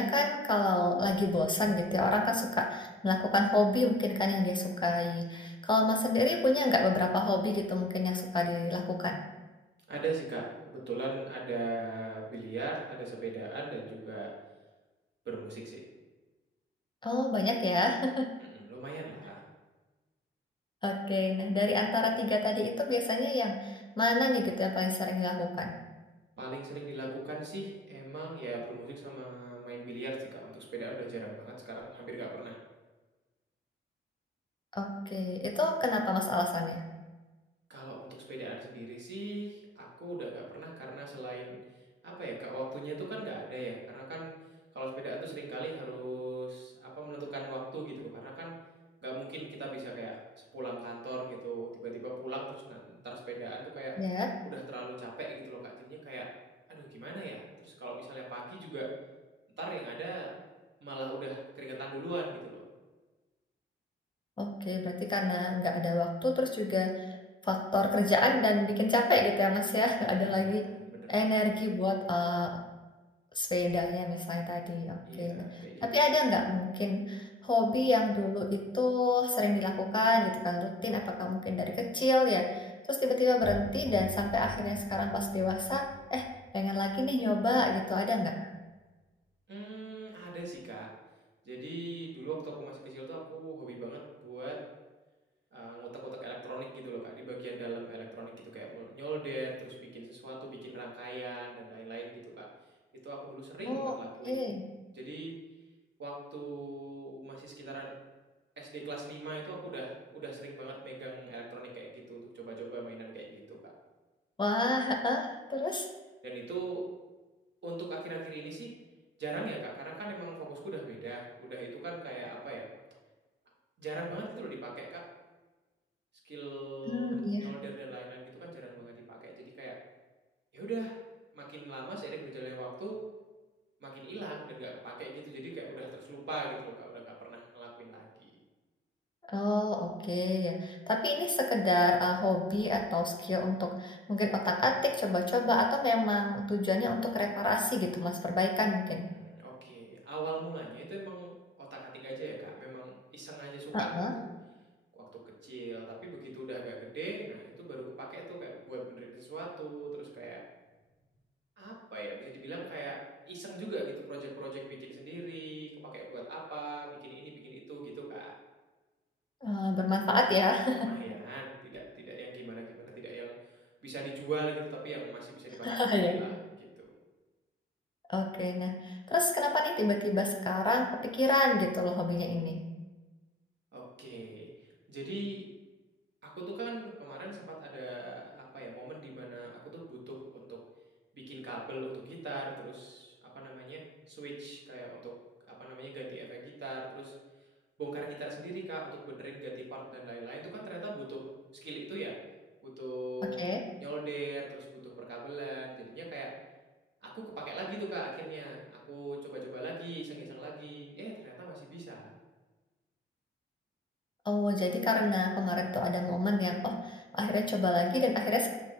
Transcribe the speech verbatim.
Kan kalau lagi bosan gitu ya, orang kan suka melakukan hobi mungkin kan yang dia sukai. Kalau Mas sendiri punya nggak beberapa hobi gitu mungkin yang suka dilakukan? Ada sih, Kak. Kebetulan ada biliar, ada sepedaan, dan juga bermusik sih. Oh banyak ya? Mhm, lumayan lah. Oke, nah dari antara tiga tadi itu biasanya yang mana nih gitu yang paling sering dilakukan? Paling sering dilakukan sih emang ya bermusik sama main biliar sih, Kak. Untuk sepedaan udah jarang banget sekarang, hampir nggak pernah. Oke, itu kenapa Mas alasannya? Kalau untuk sepedaan sendiri sih, aku udah nggak pernah karena selain, apa ya, Kak, waktunya itu kan nggak ada ya. Karena kan kalau sepedaan tuh seringkali harus, apa, menentukan waktu gitu loh. Karena kan nggak mungkin kita bisa kayak sepulang kantor gitu, tiba-tiba pulang terus na entar sepedaan tuh kayak Ya? udah terlalu capek gitu loh, Kak. Jadinya kayak, aduh gimana ya? Terus kalau misalnya pagi juga, entar yang ada malah udah keringetan duluan gitu loh. Oke, berarti karena nggak ada waktu terus juga faktor kerjaan dan bikin capek gitu ya Mas ya, nggak ada lagi Bener bener banget. energi buat, eee, sepedanya misalnya tadi, oke. Nah, Iya, kayak tapi gitu. ada nggak mungkin hobi yang dulu itu sering dilakukan gitu kan, rutin, apakah mungkin dari kecil ya, terus tiba-tiba berhenti dan sampai akhirnya sekarang pas dewasa, eh pengen lagi nih nyoba gitu, ada nggak? Mmm, ada sih, Kak. Jadi dulu waktu aku masih kecil tuh aku hobi banget buat, eee, ngutak-ngutak elektronik gitu loh, Kak, di bagian dalam elektronik gitu kayak mul nyolder, terus bikin sesuatu, bikin rangkaian dan lain-lain gitu, Kak. Itu aku dulu sering banget Oh, lakuin. oke. Jadi waktu masih sekitaran S D kelas lima itu aku udah udah sering banget megang elektronik kayak gitu untuk coba-coba mainan kayak gitu, Kak. Wah, heeh, terus? Dan itu untuk akhir-akhir ini sih jarang ya, Kak, karena kan emang fokusku udah beda. Udah itu kan kayak apa ya, jarang banget gitu loh dipakai, Kak. Skill Mmm, iya. nyolder dan lain-lain gitu kan jarang banget dipakai. Jadi kayak, ya udah makin lama seiring berjalannya waktu, makin ilang dan nggak kepakai gitu. Jadi kayak udah terus lupa gitu loh, Kak, udah nggak pernah ngelakuin lagi. Oh, oke ya. Tapi ini sekedar, eee, hobi atau skill untuk mungkin otak-atik, coba-coba, atau memang tujuannya untuk reparasi gitu Mas, perbaikan mungkin? Mmm, oke. Awal mulanya itu emang otak-atik aja ya, Kak, memang iseng aja suka Heeh. gitu waktu kecil. Tapi begitu udah agak gede, nah itu baru kepakai tuh kayak buat benerin sesuatu, terus kayak apa ya, bisa dibilang kayak iseng juga gitu project-project bikin sendiri, kepakai buat apa, bikin ini, bikin itu gitu, Kak. Eee, bermanfaat ya? Lumayan, tidak tidak yang gimana-gimana, tidak yang bisa dijual gitu, tapi yang masih bisa dipakai sendiri lah, Iya. gitu. Oke, nah terus kenapa nih tiba-tiba sekarang kepikiran gitu loh hobinya ini? Oke, jadi aku tuh kan kemarin sempat ada, apa ya, momen di mana aku tuh butuh untuk bikin kabel untuk gitar, terus, apa namanya, switch kayak untuk, apa namanya, ganti efek gitar, terus bongkar gitar sendiri, Kak, untuk benerin ganti part dan lain-lain, itu kan ternyata butuh skill itu ya, butuh Oke. nyolder, terus butuh perkabelan, jadinya kayak aku kepakai lagi tuh, Kak, akhirnya. Aku coba-coba lagi, iseng-iseng lagi, eh ternyata masih bisa. Oh, jadi karena kemarin tuh ada momen yang, oh akhirnya coba lagi dan akhirnya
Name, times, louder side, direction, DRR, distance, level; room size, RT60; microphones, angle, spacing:
voice 1, 0.0-9.2 17.0-18.3 20.8-25.7 34.7-36.8 54.0-54.3 64.4-67.1 67.4-70.6 71.1-72.5 73.3-75.6 75.9-85.8 86.1-86.2 86.5-88.5 103.6-103.9 104.2-104.6 114.4-115.9 126.9-127.5 139.3-149.0 153.7-154.1 169.4-170.9 175.6-176.2 178.1-180.8 181.1-182.6 203.4-203.6 214.3-218.5, left 2 dB, 25° left, 3 dB, 0.6 m, -29 dB
voice 2, 9.9-14.3 15.2-15.9 18.4-19.4 26.4-32.6 37.7-48.5 49.0-54.0 54.4-56.3 56.7-58.9 59.6-60.4 60.8-62.6 70.0-71.5 75.1-75.8 89.5-90.9 91.4-94.6 95.5-95.9 96.2-102.5 103.0-104.4 104.9-105.3 106.0-107.9 108.6-113.7 116.2-116.9 117.6-118.7 119.2-122.7 123.8-125.0 126.2-129.7 130.5-131.0 131.3-133.0 133.8-138.3 149.1-154.3 154.9-155.0 155.4-160.4 161.6-168.3 170.7-176.9 183.7-185.5 186.2-190.6 191.1-195.1 195.6-197.1 197.8-201.3 201.6-202.1 202.6-203.4 203.8-206.3 207.0-212.1, right 2 dB, 60° right, -2 dB, 1.2 m, -41 dB
sound 1, 83.4-88.9, equal, 10° right, 1.3 m, -46 dB
5.8 x 2.5 x 3.6 m, 1.2 s
cardioid pair, 65°, 20 cm